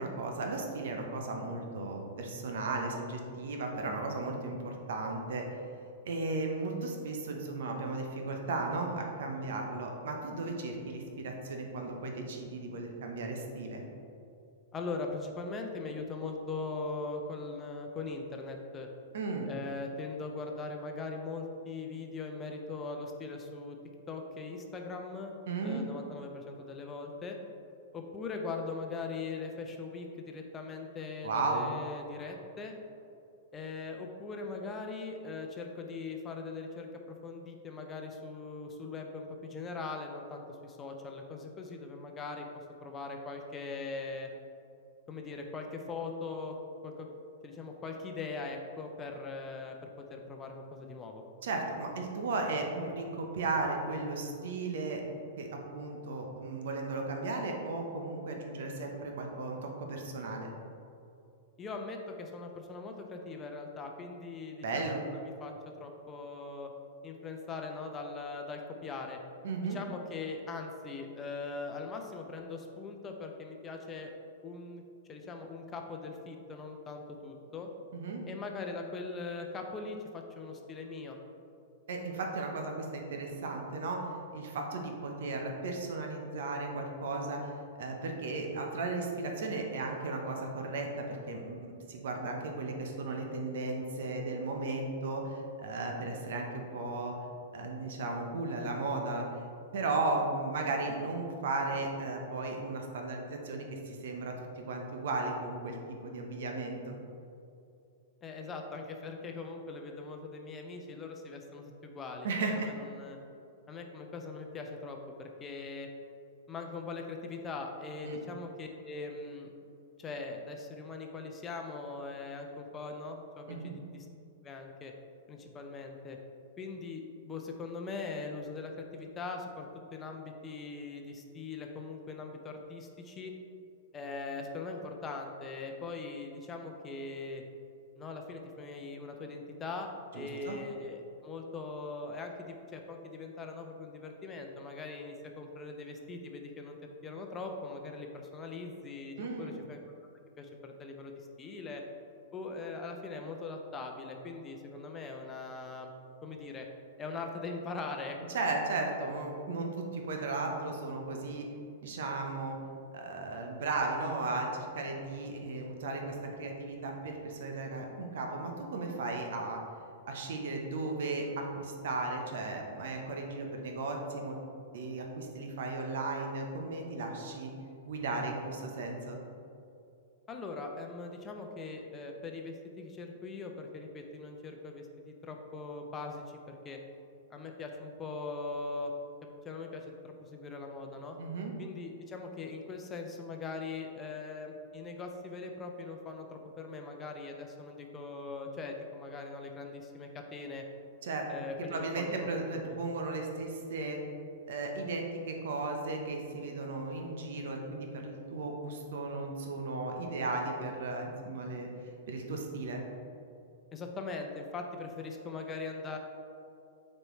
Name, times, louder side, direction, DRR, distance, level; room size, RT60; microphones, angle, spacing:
voice 1, 0.0-5.5 6.0-13.8 19.1-19.5 25.5-25.9 31.2-31.7 51.4-55.0 55.4-60.5 64.6-65.0 69.4-69.8 77.9-78.3 81.9-84.0 84.3-87.5 87.8-97.1 97.5-99.3 99.7-107.0 112.2-112.7 118.0-118.2 123.5-123.8 140.1-140.6 149.2-149.5 158.3-161.5 161.8-162.6 162.9-169.6 170.0-174.4 174.7-177.5 177.8-179.2 191.2-191.5 201.0-201.3 201.7-204.0 204.5-211.7 212.1-212.8, right 3 dB, 65° right, 2 dB, 0.9 m, -35 dB
voice 2, 14.7-18.9 19.5-23.8 24.1-25.3 25.6-27.4 27.9-32.8 33.5-44.3 45.1-46.5 46.8-47.1 47.4-51.2 61.6-66.7 67.0-69.2 69.7-74.1 74.4-74.8 75.1-77.7 78.3-81.2 108.2-113.2 113.7-115.9 116.5-119.5 120.0-124.1 124.4-124.9 125.3-126.2 126.6-133.3 133.9-137.4 138.0-149.8 150.4-151.8 152.3-155.9 156.2-156.7 157.0-158.2 180.3-186.8 187.3-188.9 189.2-191.2 191.6-200.6 201.3-202.1 202.5-202.8 213.7-216.0, left 3 dB, 25° left, 3 dB, 0.7 m, -41 dB
7.6 x 4.4 x 3.2 m, 2.6 s
figure-of-eight pair, 105°, 0 cm